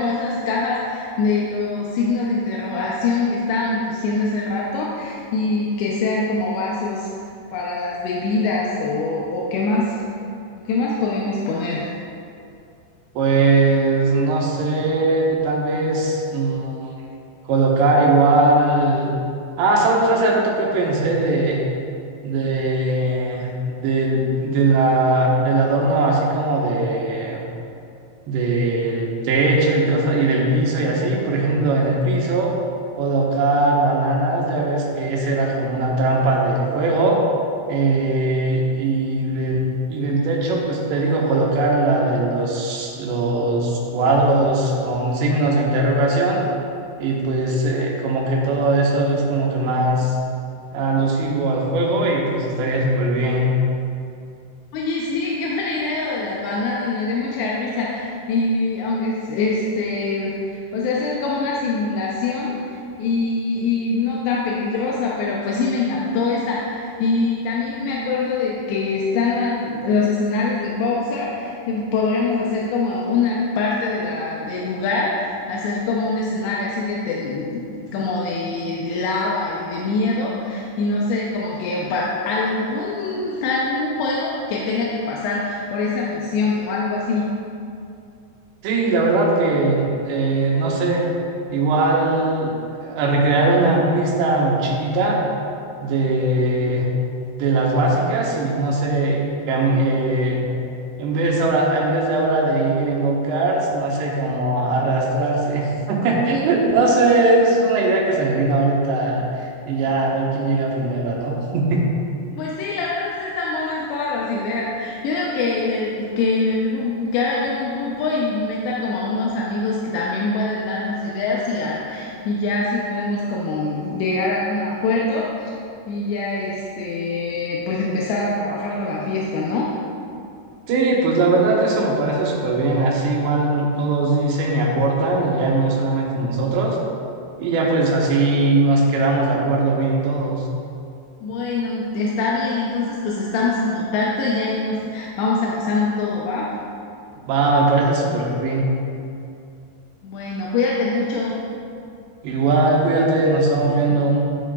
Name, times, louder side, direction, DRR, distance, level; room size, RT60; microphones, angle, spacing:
voice 1, 0.0-7.1 7.5-9.9 10.6-11.9 54.7-87.3 112.3-125.6 125.9-129.7 141.2-146.5 150.0-151.4, left 3 dB, 85° left, -4 dB, 2.9 m, -23 dB
voice 2, 13.2-16.9 17.5-19.2 19.6-21.6 22.2-23.5 23.8-27.5 28.3-32.5 33.0-37.2 37.7-46.4 47.0-50.2 50.7-53.6 88.6-91.1 91.5-95.2 95.8-97.0 97.4-100.5 101.0-111.8 130.7-136.8 137.4-140.4 147.2-148.7 152.2-154.2, right 2 dB, 90° right, -2 dB, 3.0 m, -20 dB
10.0 x 8.2 x 2.3 m, 2.6 s
omnidirectional pair, 4.9 m